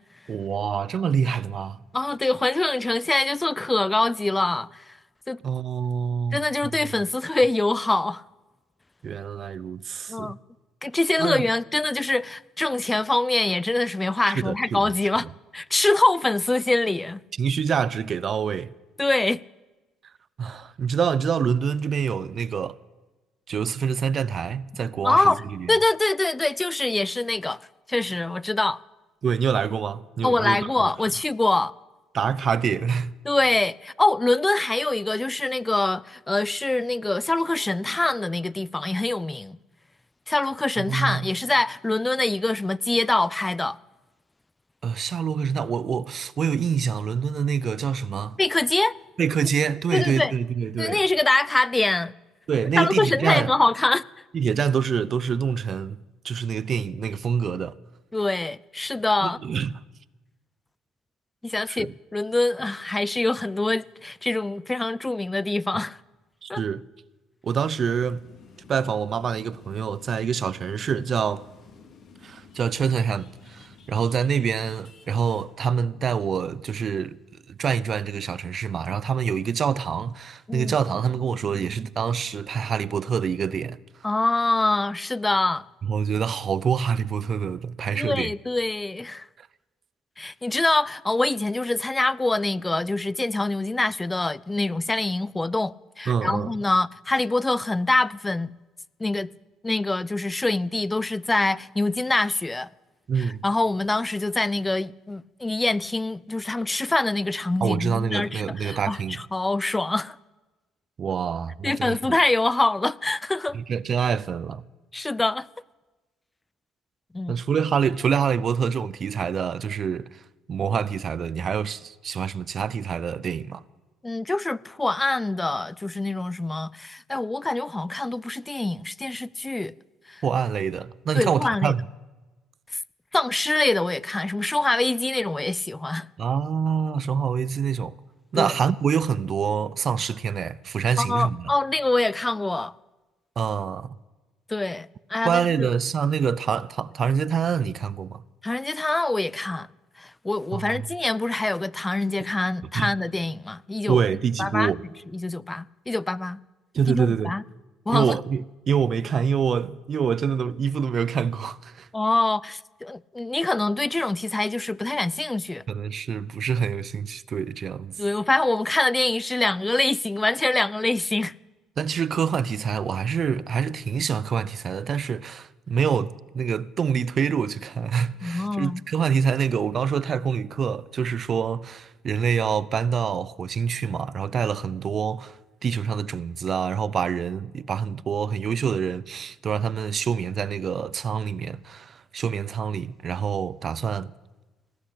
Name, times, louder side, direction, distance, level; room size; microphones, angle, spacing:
voice 1, 0.3-1.8 5.4-6.4 9.0-10.3 11.2-11.4 14.3-14.9 15.2-15.3 17.4-18.7 20.4-22.8 23.5-25.8 29.2-30.9 32.1-33.1 40.8-41.3 44.8-48.4 49.2-51.0 52.5-53.5 54.3-56.0 56.2-57.8 59.2-59.7 61.7-61.9 66.4-66.8 67.4-68.2 68.7-71.4 72.2-77.2 77.5-83.8 85.9-88.3 89.4-89.5 96.1-96.5 103.1-103.4 107.6-109.2 111.0-112.2 113.5-114.6 117.3-120.2 120.5-123.6 130.2-131.8 136.2-138.0 138.3-141.5 143.4-144.0 145.2-148.2 150.5-150.9 152.7-152.9 153.9-154.8 156.7-157.3 157.9-161.9 165.7-167.9 171.8-185.4 185.6-194.1, right 7 dB, 45° right, 0.6 m, -26 dB
voice 2, 1.9-4.8 5.3-5.4 6.3-8.2 10.1-10.4 10.8-15.3 15.5-17.2 19.0-19.4 25.0-25.4 25.7-27.6 27.9-28.8 30.2-31.7 33.3-39.6 40.3-43.8 48.4-49.0 49.9-50.3 50.8-52.1 52.8-54.0 58.1-59.4 61.4-66.0 66.5-66.6 80.5-80.8 84.0-85.6 87.9-89.3 90.2-98.5 99.0-99.3 99.6-102.7 103.2-110.2 111.6-113.6 114.9-115.5 117.1-117.3 124.0-129.7 130.1-130.2 131.2-131.7 133.1-136.1 138.4-138.5 141.0-142.7 144.5-145.7 148.4-149.7 150.0-154.0 154.4-154.7 155.1-156.4 156.9-157.4 157.9-158.2 161.9-165.6 168.0-171.3 178.2-178.8, left 2 dB, 15° left, 0.4 m, -24 dB
sound 1, 67.8-75.4, left 5 dB, 60° left, 2.5 m, -51 dB
18.0 x 8.5 x 8.3 m
supercardioid pair, 70°, 0 cm